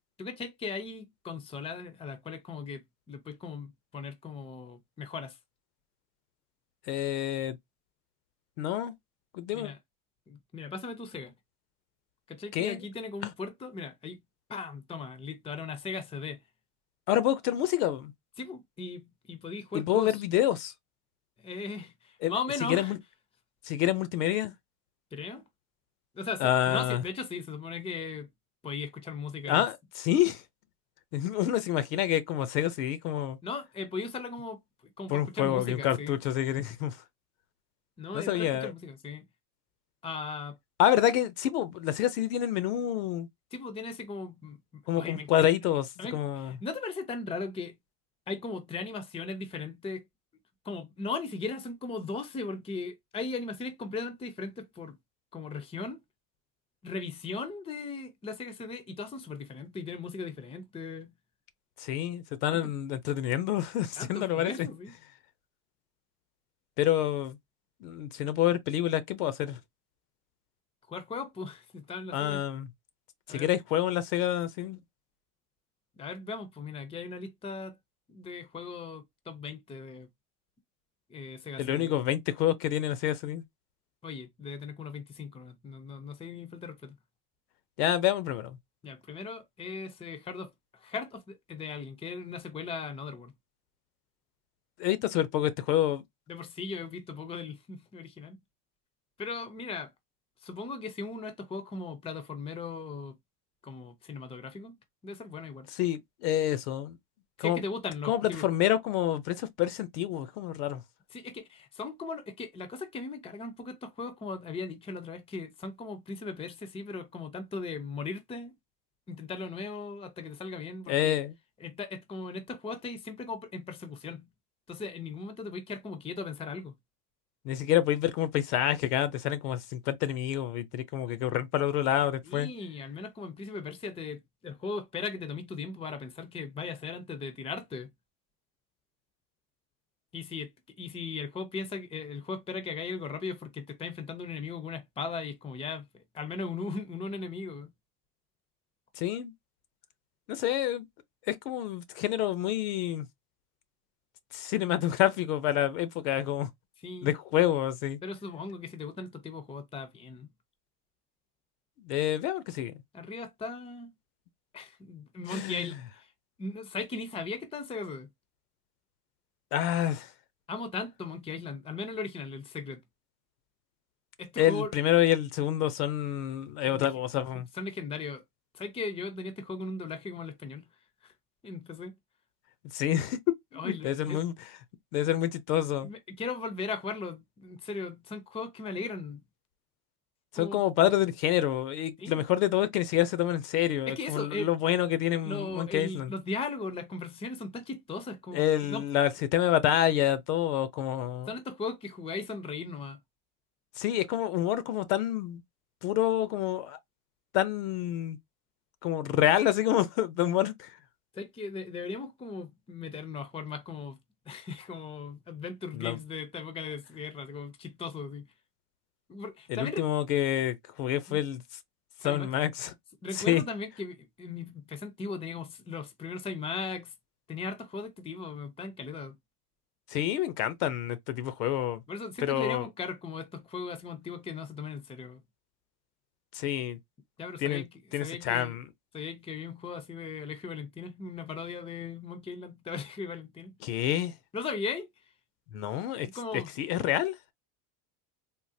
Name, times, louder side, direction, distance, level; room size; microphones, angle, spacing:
voice 1, 0.2-5.4 9.5-9.8 10.3-11.3 12.3-14.2 14.5-16.4 18.4-20.2 21.4-22.9 25.1-25.4 26.1-28.3 28.6-29.7 33.4-36.2 38.0-39.2 40.0-40.6 43.5-45.3 46.0-47.8 48.3-50.1 50.6-55.0 55.3-56.0 56.8-61.1 62.5-62.6 64.0-64.9 70.9-72.4 73.3-73.6 76.0-77.8 78.1-80.1 81.1-81.9 84.0-87.0 88.8-93.3 96.3-98.4 99.2-99.9 100.4-103.1 103.6-104.8 105.0-105.7 107.4-108.5 111.1-118.5 119.1-121.2 121.6-124.3 124.7-126.7 132.2-137.9 140.1-140.5 140.8-145.9 146.1-147.7 156.8-157.1 158.0-160.3 162.9-163.9 164.5-166.1 166.4-168.1 170.5-172.8 174.2-174.7 176.7-176.9 177.3-178.2 178.5-180.7 181.0-181.1 181.4-182.0 183.5-184.2 185.8-189.2 190.3-190.6 192.0-192.2 193.9-194.5 195.2-198.8 201.3-203.0 211.1-214.0 214.3-218.3 219.1-219.8 221.1-221.2 222.0-222.3 223.0-226.9 227.3-229.1 231.9-235.2 237.2-237.7 238.0-238.6 238.9-243.6 244.3-244.9 246.0-246.5, left 4 dB, 15° left, 0.5 m, -38 dB
voice 2, 6.9-7.6 8.6-8.9 9.3-9.7 12.5-12.8 13.2-13.3 17.1-18.1 19.7-20.7 22.2-22.3 22.7-23.0 23.6-24.5 26.4-27.0 29.5-30.4 31.1-33.4 35.1-37.0 38.1-38.7 40.8-43.3 44.9-46.6 61.8-64.7 66.8-67.4 67.8-69.6 72.1-72.7 73.3-74.8 81.6-83.4 87.8-88.6 94.8-96.0 105.7-107.0 107.4-107.6 108.0-110.8 120.9-121.3 127.4-132.5 149.0-149.3 150.3-150.9 151.3-153.1 154.3-156.5 157.0-158.0 161.8-162.8 165.3-165.7 169.5-170.1 174.4-177.5 182.7-183.2 183.6-184.3 184.9-185.9 190.3-196.1 198.3-201.3 203.8-205.4 205.8-206.8 207.3-208.2 208.8-210.8 215.7-216.0 219.5-221.4 222.0-222.7 223.1-223.4 229.9-231.8 232.2-232.7 236.3-236.8 237.4-237.6 237.9-238.6 243.6-244.1 245.5-246.1 246.3-247.2, left 12 dB, 80° left, 0.8 m, -28 dB
3.7 x 2.1 x 2.6 m
supercardioid pair, 115°, 46 cm